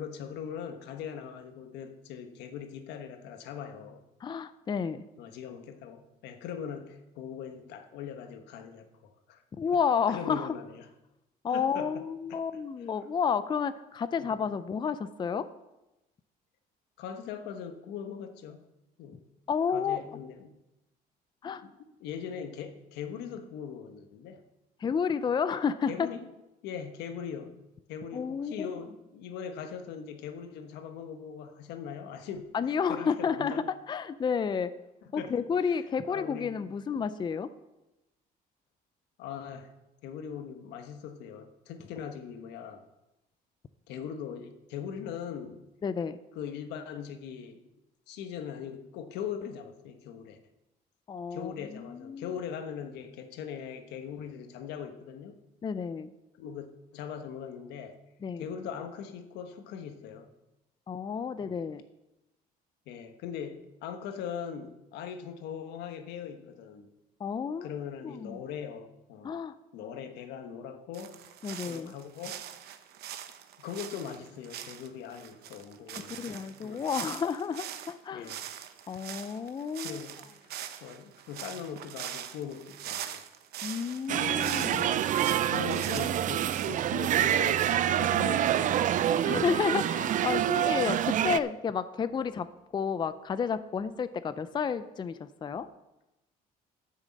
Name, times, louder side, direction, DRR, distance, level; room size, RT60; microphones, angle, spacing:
voice 1, 0.0-4.0 5.2-9.4 10.1-10.9 11.5-12.0 12.3-12.4 14.2-14.4 17.0-18.7 19.0-19.2 19.7-20.6 21.4-21.7 22.0-24.4 25.9-26.2 26.6-27.5 27.9-32.5 32.9-33.7 35.2-35.3 35.6-35.8 36.1-36.6 39.2-39.7 40.0-42.8 43.9-45.6 46.3-47.6 48.1-50.4 51.3-55.4 56.4-58.0 58.4-60.3 61.4-61.6 62.9-66.9 67.6-69.3 69.7-71.3 71.7-72.4 73.6-76.8 78.1-78.4 79.8-83.2 84.7-89.3, left 7 dB, 85° left, 7 dB, 1.2 m, -41 dB
voice 2, 4.2-5.0 9.6-10.5 11.4-15.5 19.5-20.0 21.4-21.6 24.8-26.1 28.1-28.7 32.5-34.7 35.1-37.5 45.8-46.2 51.1-52.3 55.6-56.1 58.2-58.4 60.9-61.8 67.2-67.7 68.0-68.4 69.2-69.5 71.4-71.9 76.2-78.3 78.9-80.0 83.6-84.8 89.2-92.5 92.7-95.7, left 6 dB, 25° left, 13 dB, 0.5 m, -31 dB
sound 1, 70.9-77.9 78.2-86.8, right 10 dB, 70° right, 0.9 m, -42 dB
sound 2, 84.1-91.4, right 11 dB, 50° right, 0.4 m, -27 dB
9.2 x 6.6 x 7.5 m, 0.95 s
cardioid pair, 110°, 17 cm